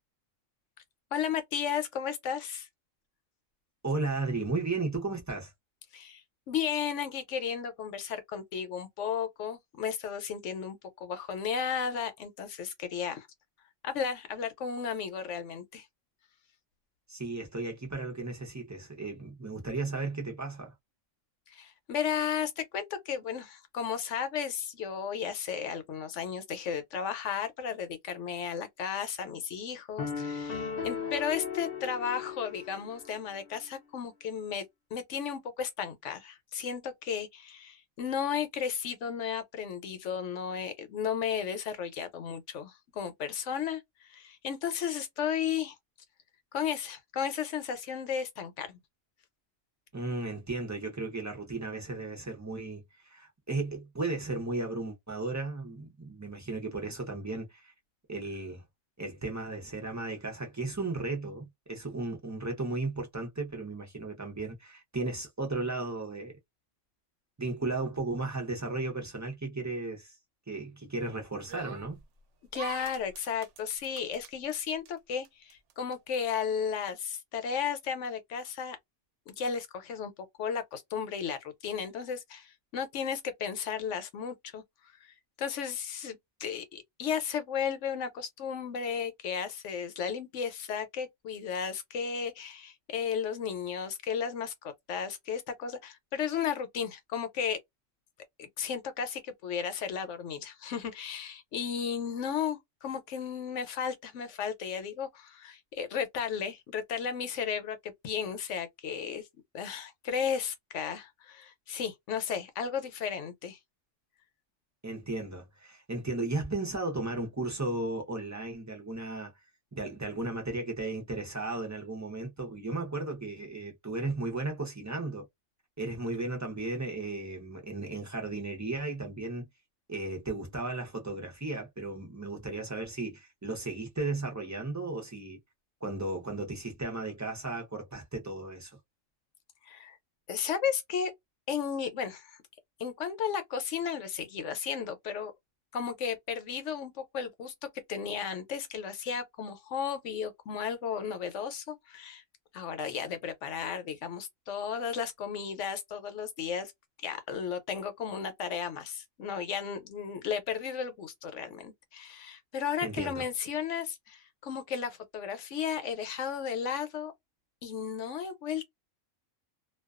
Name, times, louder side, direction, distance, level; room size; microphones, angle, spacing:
voice 1, 1.1-2.7 5.9-13.3 13.8-15.9 21.5-34.6 34.9-45.8 46.5-48.8 72.5-78.8 79.3-80.1 80.4-84.6 85.0-97.6 98.4-109.3 109.5-113.6 139.7-140.0 140.3-141.1 141.5-142.4 142.8-145.3 145.7-147.5 147.9-152.2 152.5-156.7 157.0-167.1 167.6-168.6, left 7 dB, 75° left, 0.9 m, -34 dB
voice 2, 3.8-5.5 17.1-20.7 49.9-57.7 58.1-58.6 59.0-66.3 67.4-70.1 70.5-72.0 114.8-119.3 119.7-125.3 125.8-129.5 129.9-135.4 135.8-138.7 162.8-163.2, right 2 dB, 20° right, 0.4 m, -35 dB
sound 1, 30.0-33.2, left 6 dB, 55° left, 0.6 m, -36 dB
sound 2, 71.5-72.0 72.5-74.6 74.9-75.0 75.2-76.2, right 9 dB, 75° right, 0.9 m, -44 dB
2.3 x 2.2 x 2.4 m
omnidirectional pair, 1.3 m